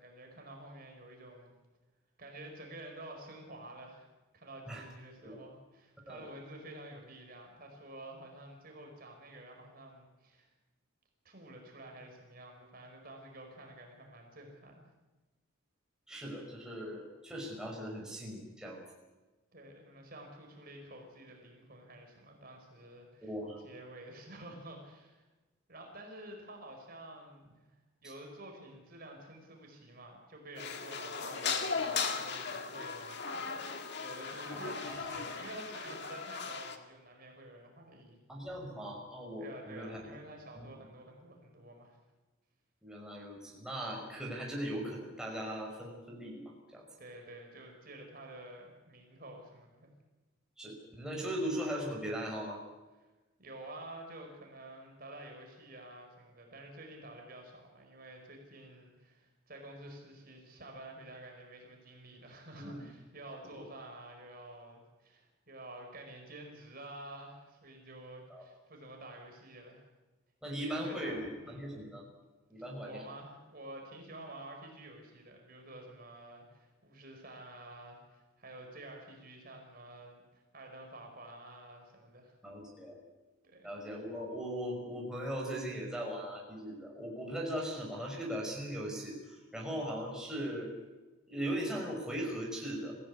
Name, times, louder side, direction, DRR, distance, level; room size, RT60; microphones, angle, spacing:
voice 1, 0.0-1.5 2.2-4.1 4.3-10.5 11.2-14.8 19.5-23.3 23.6-25.2 25.7-27.7 28.0-33.7 34.0-38.2 39.4-42.0 47.0-49.9 53.4-69.8 70.4-71.6 72.8-82.3 83.4-83.7, right 1 dB, 45° right, 2 dB, 4.9 m, -50 dB
voice 2, 16.1-18.8 23.2-23.6 28.0-28.1 34.5-35.2 38.3-40.0 40.5-40.7 42.8-46.9 50.6-52.6 62.6-62.8 68.3-68.4 70.4-72.0 72.5-73.0 82.4-83.0 83.6-90.7 91.3-93.0, equal, 5° right, -2 dB, 5.4 m, -39 dB
sound 1, 30.6-36.8, left 5 dB, 55° left, 2.0 m, -37 dB
26.0 x 16.0 x 8.5 m, 1.2 s
head